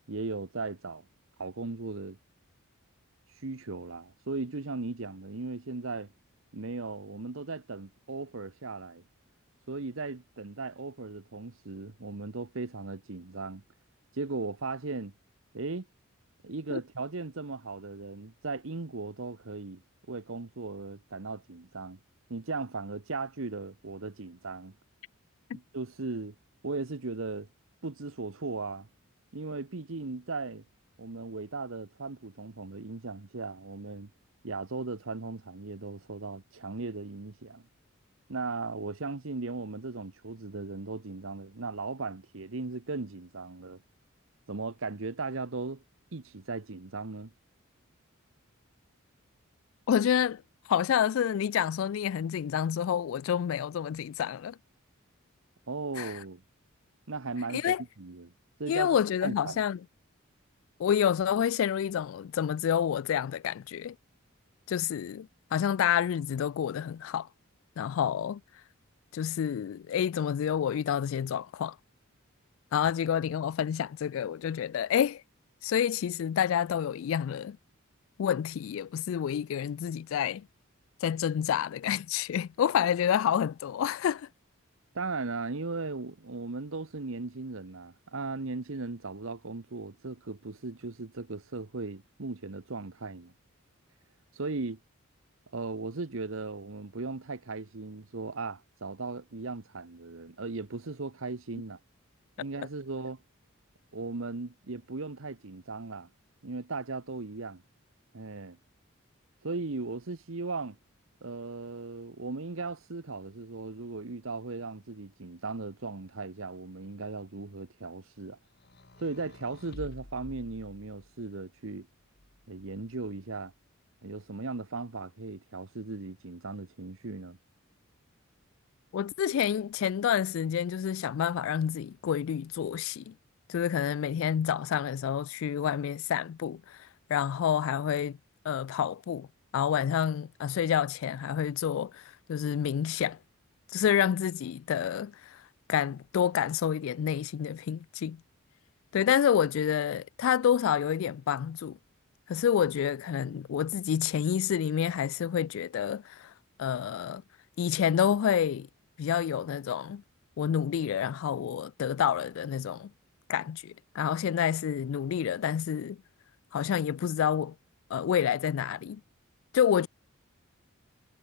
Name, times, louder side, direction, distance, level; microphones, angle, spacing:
voice 1, 0.1-1.0 1.4-2.2 3.3-6.1 6.5-9.0 9.7-13.6 14.1-15.1 15.5-15.9 16.4-19.8 20.1-22.0 22.3-24.7 25.5-26.3 26.6-27.5 27.8-28.9 29.3-30.6 31.0-34.1 34.4-37.6 38.3-43.8 44.5-45.8 46.1-47.3 55.7-56.4 57.1-58.3 58.6-58.9 59.2-59.6 84.9-93.3 94.3-94.8 95.5-101.8 102.4-103.2 103.9-106.1 106.4-107.6 108.1-108.6 109.4-110.8 111.2-118.4 119.0-121.9 122.5-123.5 124.0-127.4, right 3 dB, 70° right, 1.1 m, -37 dB
voice 2, 49.9-50.4 50.7-54.6 56.0-56.1 57.5-57.8 58.7-59.8 60.8-64.0 64.7-67.3 67.8-68.4 69.1-71.8 72.7-75.2 75.6-77.6 78.2-80.5 81.0-84.3 128.9-133.1 133.5-138.2 138.4-139.3 139.5-143.2 143.7-148.2 148.9-151.8 152.3-156.3 156.6-157.2 157.6-158.7 159.0-160.0 160.4-162.9 163.3-166.0 166.5-167.6 167.9-169.0 169.5-169.9, left 9 dB, 70° left, 0.3 m, -28 dB
sound 1, 118.5-121.3 122.2-123.1, left 1 dB, 50° left, 2.2 m, -49 dB
head